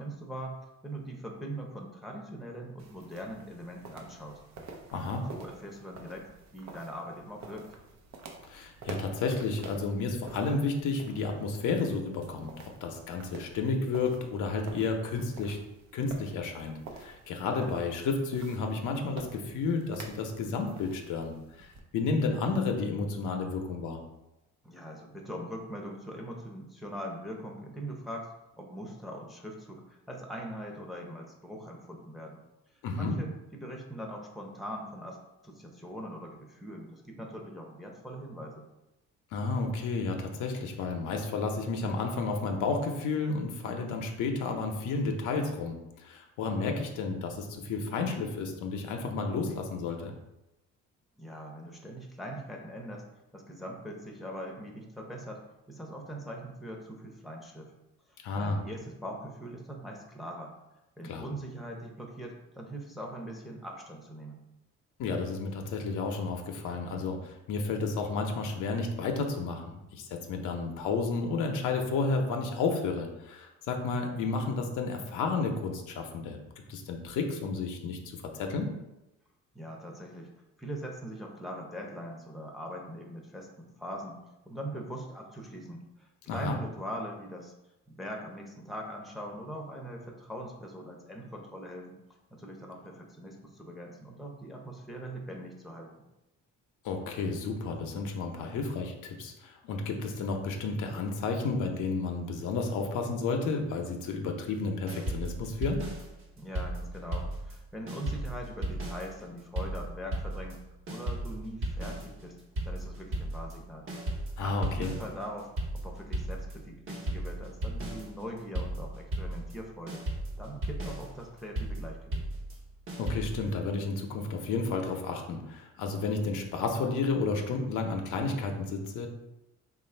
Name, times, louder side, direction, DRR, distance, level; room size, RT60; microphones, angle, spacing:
voice 1, 0.0-4.4 5.3-7.8 24.6-32.4 32.7-35.2 35.4-38.7 51.2-53.1 53.3-57.7 58.4-60.5 61.0-64.4 79.5-80.3 80.6-84.2 84.5-87.5 87.9-92.0 92.3-95.9 98.4-98.7 106.4-112.4 112.6-113.9 114.4-120.0 120.4-122.3, equal, ahead, 0 dB, 0.7 m, -42 dB
sound 1, 2.8-21.8, right 3 dB, 60° right, 0.6 m, -49 dB
voice 2, 4.9-5.3 8.4-12.5 12.8-15.6 15.9-24.0 32.8-33.2 39.3-50.1 58.2-58.6 61.0-61.2 65.0-69.6 69.9-76.4 76.7-78.7 86.3-86.6 96.8-105.8 114.4-114.9 123.0-129.1, left 4 dB, 75° left, 3 dB, 0.6 m, -32 dB
sound 2, 104.9-107.6 107.9-123.5, right 1 dB, 45° right, 1.0 m, -35 dB
3.1 x 2.4 x 4.3 m, 0.93 s
cardioid pair, 90°, 31 cm